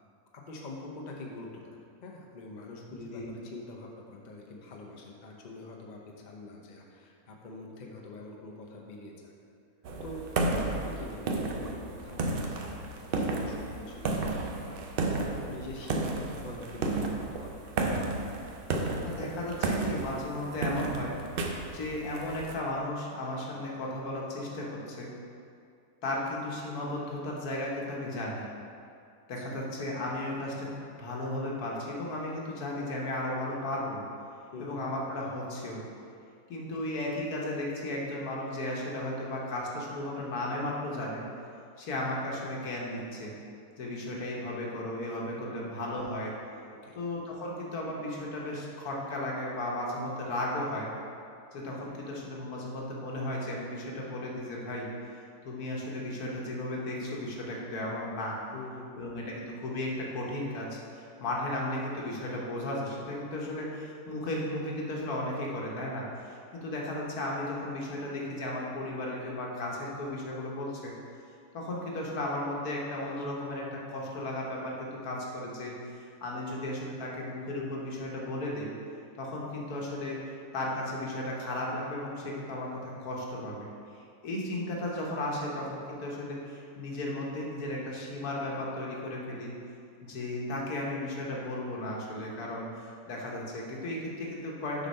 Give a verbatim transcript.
আপনি সম্পর্কটাকে গুরুত্ব দেন। হ্যাঁ? আপনি মানুষগুলোর জি, ব্যাপারে চিন্তা ভাবনা করেন, তাদেরকে ভালোবাসেন। তার জন্য হয়তোবা আপনি চান না যে আ আপনার মুখ থেকে হয়তোবা এমন কোনো কথা বেরিয়ে যাক। তো কি বলবো? খারাপ লাগা, কষ্ট আসলে আপনি যে সীমাবদ্ধতাকে মেইনটেইন করেন। দেখা যাচ্ছে কি মাঝে মধ্যে এমন হয় যে এমন একটা মানুষ আমার সামনে কথা বলার চেষ্টা করছে, তার কিন্তু সীমাবদ্ধতার জায়গা কিন্তু আমি জানি। দেখা যাচ্ছে আমি ওই কাজটা খুব ভালোভাবে পারছি এবং আমি কিন্তু জানি যে আমি আরো ভালো পারবো হুম, এবং হুম। আমার দ্বারা হচ্ছেও। কিন্তু ওই একই কাজে দেখছি একজন মানুষ যে আসলে হয়তোবা কাজটা শুধুমাত্র নামে মাত্র জানে, সে আমাকে আসলে জ্ঞান দিচ্ছে যে বিষয়টা এইভাবে করো, এভাবে করলে ভালো হয়। ওকে। তো তখন কিন্তু আমার বিষয়টা বেশ খটকা লাগে বা মাঝে মধ্যে রাগও হয়। যে তখন কিন্তু আসলে মাঝে মধ্যে মনে হয় যে আমি বিষয়টা বলে দিই যে, "ভাই, তুমি আসলে বিষয়টা যেভাবে দেখছো বিষয়টা কিন্তু এমন না। হুম, হুম। এবং এটা কিন্তু খুবই একটা কঠিন কাজ। মাঠে নামলে কিন্তু বিষয়টা বোঝা যায়।" সেটা কিন্তু আসলে মুখে, মুখে কিন্তু আসলে অনেকেই করে, তাই না? কিন্তু দেখা যাচ্ছে আমি যখন বিষয়টা দেখি যে আমার পরিবারের কেউ বা কাছের কেউ বিষয়গুলো বলছে, তখন কিন্তু আসলে আমার মধ্যে একটা অন্য রকমের একটা কষ্ট লাগার ব্যাপার কিন্তু কাজ করে যে, আমি যদি আসলে তাকে মুখের উপর বিষয়টা বলে দেই, তখন কিন্তু আসলে তার কাছে বিষয়টা খারাপ লাগবে এবং সে কিন্তু আমার কথায় কষ্ট পাবে। এই চিন্তাটা যখন আসে তখন কিন্তু আসলে নিজের মধ্যে নিজের একটা সীমার ব্যাপার তৈরি করে ফেলি যে তাকে আমি বিষয়টা বলব না আসলে। কারণ দেখা যাচ্ছে কিন্তু এই ক্ষেত্রে কিন্তু পয়েন্টটা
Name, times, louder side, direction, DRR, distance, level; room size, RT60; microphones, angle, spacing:
voice 1, 0.3-9.3 10.0-10.2 10.7-14.8 15.4-17.7 23.5-23.6 29.4-29.6 34.5-34.8 45.5-45.7 46.7-47.0 58.5-59.0, left 2 dB, 40° left, -1 dB, 0.6 m, -45 dB
voice 2, 2.9-3.3 19.0-21.2 21.7-25.1 26.0-28.5 29.3-34.0 34.6-35.8 36.5-41.2 41.8-43.3 43.8-46.3 46.9-50.9 51.5-54.9 55.4-58.4 59.0-70.9 71.5-75.7 76.2-78.7 79.2-83.7 83.9-89.5 90.0-94.9, left 1 dB, 70° left, -2 dB, 1.6 m, -35 dB
sound 1, 9.8-22.6, right 3 dB, 65° right, 0.5 m, -33 dB
7.1 x 4.0 x 5.4 m, 2.4 s
omnidirectional pair, 1.6 m